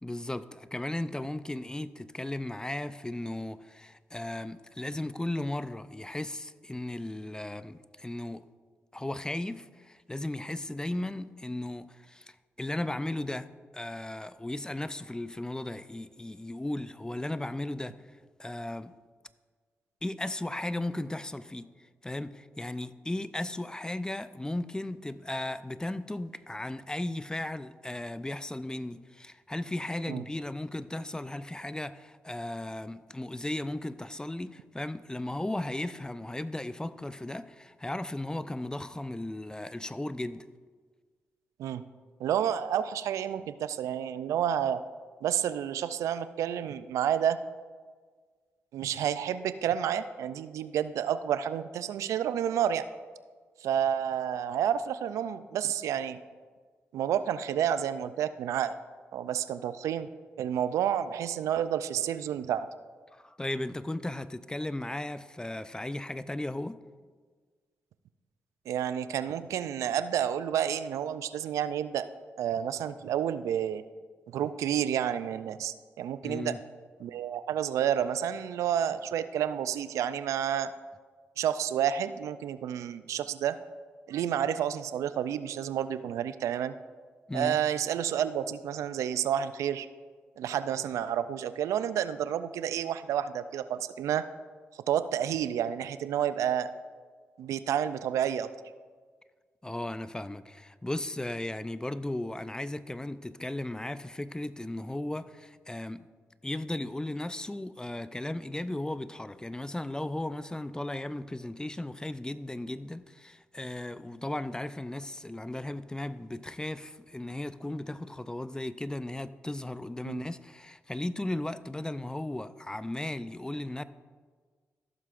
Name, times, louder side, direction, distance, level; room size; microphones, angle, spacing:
voice 1, 0.0-8.5 8.9-18.0 18.4-18.9 20.0-40.5 63.1-66.8 76.2-76.6 87.3-87.6 99.6-106.1 106.4-123.8, left 1 dB, 15° left, 0.4 m, -36 dB
voice 2, 42.2-44.8 45.2-47.4 48.7-52.9 53.6-56.2 56.9-58.7 59.1-60.1 60.4-62.7 68.7-72.1 72.4-73.8 74.3-76.5 77.0-80.7 81.4-83.6 84.1-86.7 87.3-89.9 90.4-94.2 94.9-96.7 97.4-98.5 120.1-120.2, right 9 dB, 80° right, 0.3 m, -30 dB
14.5 x 7.3 x 2.5 m
supercardioid pair, 45°, 5 cm